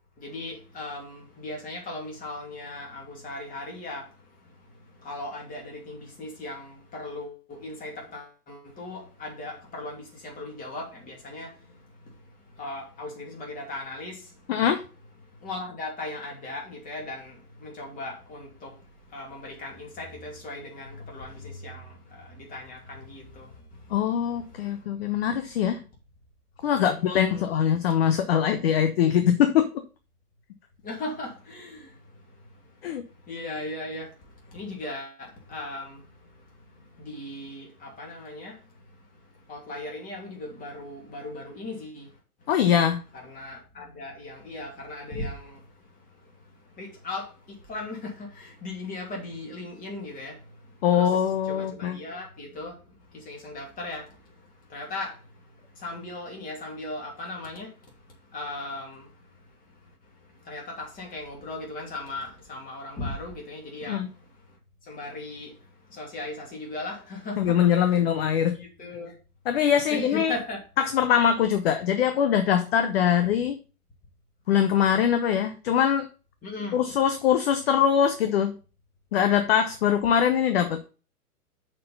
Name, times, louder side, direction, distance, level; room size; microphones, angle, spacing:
voice 1, 0.2-4.2 4.4-12.1 12.5-14.3 15.4-24.8 26.8-27.4 30.8-32.0 32.6-32.7 33.2-36.3 36.7-38.6 39.5-42.1 43.1-45.7 46.7-50.6 50.9-51.1 51.5-54.3 54.7-55.2 55.7-57.9 58.3-59.1 60.2-64.1 64.9-65.6 65.9-68.1 68.5-69.1 69.9-70.6 76.4-76.8, left 2 dB, 20° left, 2.6 m, -38 dB
voice 2, 14.5-14.8 23.9-25.8 26.6-29.8 32.8-33.0 42.5-43.0 50.8-52.0 63.9-64.1 67.4-68.6 69.5-70.3 70.8-73.6 74.5-76.1 76.7-78.6 79.1-80.8, left 9 dB, 40° left, 0.7 m, -22 dB
6.4 x 4.5 x 5.6 m
hypercardioid pair, 130°, 46 cm